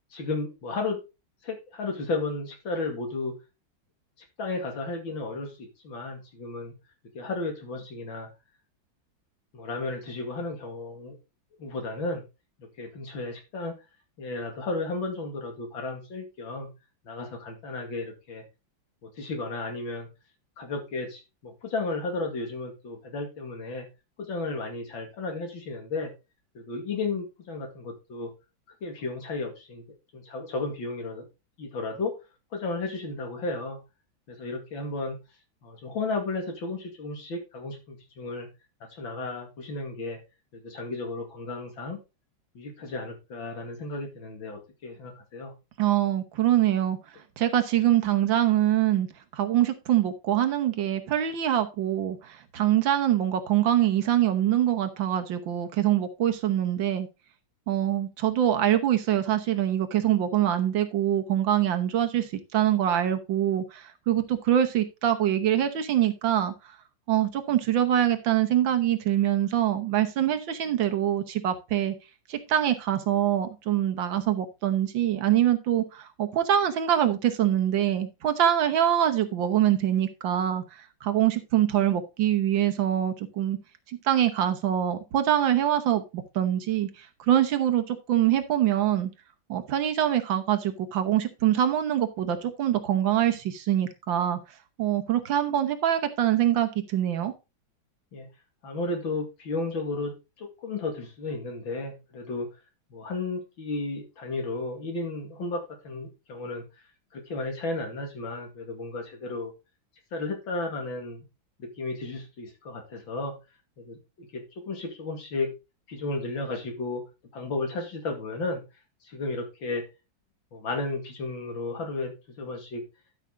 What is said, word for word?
지금 뭐 하루 세 하루 두세 번 식사를 모두 식당에 가서 하기는 어려울 수 있지만 지금은 이렇게 하루에 두 번씩이나 뭐 라면을 드시고 하는 경우보다는 이렇게 근처에 식당에라도 하루에 한 번 정도라도 바람 쐴 겸 나가서 간단하게 이렇게 뭐 드시거나 아니면 가볍게 지 뭐 포장을 하더라도 요즘은 또 배달 때문에 포장을 많이 잘 편하게 해 주시는데 그래도 일 인 포장 같은 것도 크게 비용 차이 없이 좀 적 적은 비용이라도 이더라도 포장을 해 주신다고 해요. 그래서 이렇게 한번 어 좀 혼합을 해서 조금씩 조금씩 가공식품 비중을 낮춰 나가 보시는 게 그래도 '장기적으로 건강상 유익하지 않을까.'라는 생각이 드는데 어떻게 생각하세요? 어 그러네요. 제가 지금 당장은 가공식품 먹고 하는 게 편리하고 당장은 뭔가 건강에 이상이 없는 것 같아 가지고 계속 먹고 있었는데 어 저도 알고 있어요 사실은. 이거 계속 먹으면 안 되고 건강이 안 좋아질 수 있다는 걸 알고 그리고 또 그럴 수 있다고 얘기를 해 주시니까 어 쪼끔 줄여 봐야겠다는 생각이 들면서 말씀해 주신 대로 집 앞에 식당에 가서 좀 나가서 먹든지 아니면 또 어 포장은 생각을 못 했었는데 포장을 해와 가지고 먹으면 되니까 가공식품 덜 먹기 위해서 쪼끔 식당에 가서 포장을 해 와서 먹든지 그런 식으로 쪼끔 해 보면 어 편의점에 가 가지고 가공식품 사 먹는 것보다 쪼끔 더 건강할 수 있으니까 어 그렇게 한번 해 봐야겠다는 생각이 드네요. 예. 아무래도 비용적으로 쪼끔 더 들 수는 있는데 그래도 뭐 한 끼 단위로 일 인 혼밥 같은 경우는 그렇게 많이 차이는 안 나지만 그래도 뭔가 '제대로 식사를 했다.'라는 느낌이 드실 수도 있을 것 같아서 그래도 이렇게 쪼끔씩 쪼금씩 비중을 늘려 가시고 또 방법을 찾으시다 보면은 지금 이렇게 뭐 많은 비중으로 하루에 두세 번씩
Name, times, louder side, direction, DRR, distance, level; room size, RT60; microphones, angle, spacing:
voice 1, 0.1-1.0 1.4-3.3 4.4-6.7 7.1-8.3 9.5-11.2 11.6-12.2 12.6-13.7 14.2-16.7 17.0-18.4 19.0-20.1 20.6-23.9 24.2-26.1 26.5-28.3 28.8-29.8 30.1-31.3 31.6-32.2 32.5-33.8 34.3-35.2 35.6-38.5 38.9-40.2 40.5-42.0 42.5-45.5 98.1-98.3 98.6-102.5 102.9-106.6 107.1-109.5 110.1-111.2 111.6-113.4 113.8-115.5 115.9-117.0 117.3-118.6 119.0-119.9 120.5-122.8, left 3 dB, 75° left, 3 dB, 3.0 m, -33 dB
voice 2, 45.8-47.0 47.4-49.1 49.3-57.1 57.7-66.5 67.1-72.0 72.3-83.6 83.9-89.1 89.5-94.4 94.8-97.3, right 11 dB, 70° right, 8 dB, 1.8 m, -24 dB
12.0 x 5.8 x 3.8 m, 0.27 s
omnidirectional pair, 2.2 m